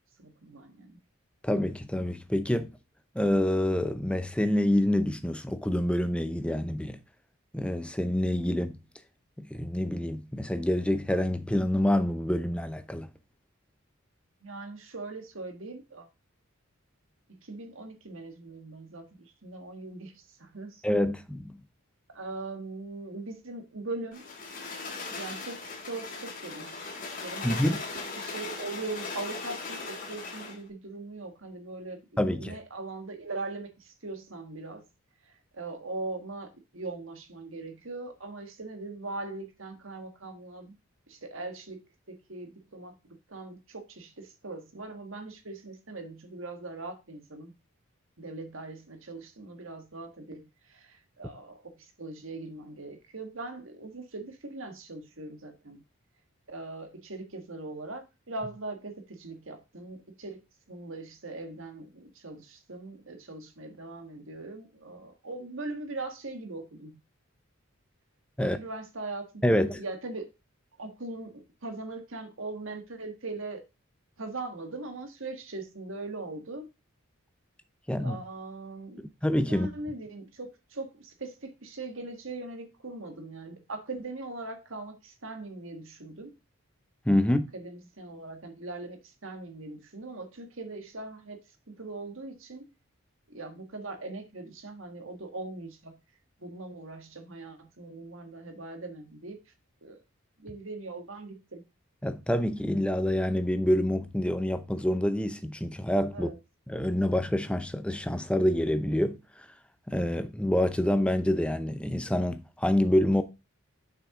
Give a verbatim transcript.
Sıvı kullanıyorum. Tabii ki tabii ki. Peki e, mesleğinle ilgili ne düşünüyorsun? Okuduğun bölümle ilgili yani bir e, seninle ilgili e, ne bileyim mesela gelecek herhangi planın var mı bu bölümle alakalı? Yani şöyle söyleyeyim. iki bin on iki mezunuyum ben, zaten üstünden on yıl geçti sanırsam. Evet. Am, Bizim bölüm yani çok teoretik bölüm. Hı Yani hı. şey oluyor, avukatlık okuyorsun gibi bir durumu yok. Hani böyle Tabii ki. ne alanda ilerlemek istiyorsan biraz e, ona yoğunlaşman gerekiyor. Ama işte nedir? Valilikten kaymakamlığa, işte elçilikteki diplomatlıktan çok çeşitli skalası var ama ben hiçbirisini istemedim. Çünkü biraz daha rahat bir insanım. Devlet dairesinde çalıştım ama biraz daha tabii e, o psikolojiye girmen gerekiyor. Ben uzun süredir freelance çalışıyorum zaten, e, içerik yazarı olarak. Biraz da gazetecilik yaptım. İçerik kısmında işte evden çalıştım. e, Çalışmaya devam ediyorum. E, O bölümü biraz şey gibi okudum. Evet. Üniversite hayatında Evet. yani tabii okulun kazanırken o mentaliteyle kazanmadım ama süreç içerisinde öyle oldu. Yani Aa, tabii ki. Yani ne diyeyim, çok çok spesifik bir şey geleceğe yönelik kurmadım yani. Akademi olarak kalmak ister miyim diye düşündüm. Hı hı. Akademisyen olarak hani ilerlemek ister miyim diye düşündüm ama Türkiye'de işler hep sıkıntılı olduğu için ya bu kadar emek vereceğim, hani o da olmayacak. Bununla mı uğraşacağım hayatımı, bunlar da heba edemem deyip e, bildiğim yoldan gittim. Ya tabii ki illa da yani bir bölüm okudun diye onu yapmak zorunda değilsin. Çünkü hayat bu. Evet. E, Önüne başka şanslar, şanslar da gelebiliyor. E, bu açıdan bence de yani insanın hangi bölümü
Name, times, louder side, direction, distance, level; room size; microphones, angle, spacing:
voice 1, 0.2-1.0 14.4-16.1 17.3-20.8 22.1-24.2 25.1-27.6 27.9-34.8 35.2-40.7 41.1-41.8 42.1-47.5 48.2-55.8 56.5-60.4 60.7-67.0 68.4-69.3 69.8-70.3 70.8-73.6 74.2-76.7 78.0-79.0 79.5-86.3 87.5-91.4 91.7-92.7 93.3-96.0 96.4-99.5 99.8-100.0 100.4-101.6 106.1-106.4, right 2 dB, 65° right, 1.6 m, -40 dB
voice 2, 1.4-2.7 3.1-7.0 7.5-8.8 9.4-13.1 20.8-21.6 27.4-27.8 32.2-32.6 68.4-68.6 69.4-69.8 77.9-78.2 79.2-79.7 87.1-87.4 102.0-106.3 106.7-109.2 109.9-113.2, left 1 dB, 5° left, 0.6 m, -27 dB
sound 1, 24.1-30.6, left 3 dB, 40° left, 2.3 m, -38 dB
6.8 x 5.9 x 3.7 m
head